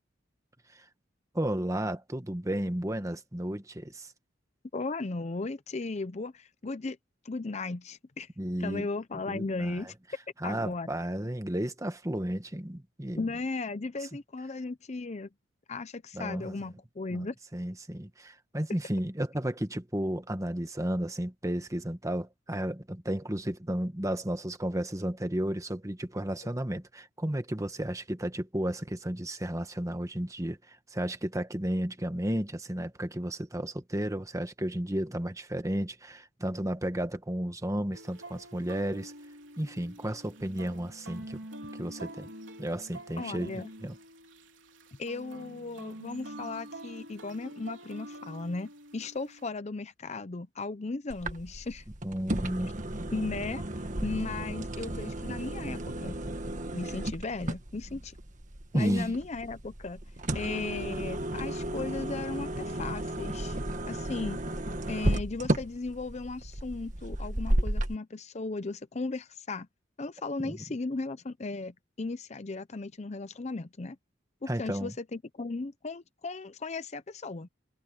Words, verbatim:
Olá, tudo bem? Buenas noches. Boa noite, boa, good, good night. Também E vou falar good inglês night. agora, Rapaz, o inglês está fluente, hein? E, né? De vez em quando a gente acha que dá uma sabe alguma razão. Ah, coisa. sim, sim. Mas enfim, eu tava aqui, tipo, analisando, assim, pesquisando e tal, ah, até inclusive da- das nossas conversas anteriores sobre, tipo, relacionamento. Como é que você acha que tá, tipo, essa questão de se relacionar hoje em dia? Você acha que tá que nem antigamente, assim, na época que você tava solteiro? Ou você acha que hoje em dia tá mais diferente, tanto na pegada com os homens, tanto com as mulheres? Enfim, qual é a sua opinião, assim, que, que você tem? Eu, assim, tenho cheio de Olha, opinião. eu vamos falar que, igual minha, uma prima fala, né? Estou fora do mercado há alguns anos, Hum, né? Mas eu vejo que na minha época, me senti velha, me senti. Mas na minha época, eh, as coisas eram até fáceis. Assim, eh, de você desenvolver um assunto, alguma coisa com uma pessoa, de você conversar. Eu não falo nem seguir no relacion... eh, iniciar diretamente no relacionamento, né? Ah, Porque antes então. você tem que con- con- con- conhecer a pessoa.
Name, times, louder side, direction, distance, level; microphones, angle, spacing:
voice 1, 1.3-4.1 8.4-8.9 9.3-9.8 10.4-13.2 16.1-16.5 17.1-17.3 17.5-39.1 39.6-41.4 41.8-42.3 42.6-44.0 52.0-52.7 58.7-59.1 70.4-70.6 74.5-74.9, right 1 dB, 15° right, 1.3 m, -33 dB
voice 2, 4.7-7.0 7.2-8.3 8.6-9.9 10.4-10.9 13.2-15.3 15.7-17.4 43.2-43.7 45.0-51.8 53.1-53.6 54.0-56.1 56.7-58.2 58.7-60.0 60.3-63.6 63.9-64.4 64.9-69.7 70.0-74.0 74.4-77.5, left 3 dB, 35° left, 0.6 m, -36 dB
sound 1, 37.9-49.5, right 1 dB, 75° right, 3.9 m, -46 dB
sound 2, 51.1-67.9, right 1 dB, 40° right, 1.7 m, -34 dB
head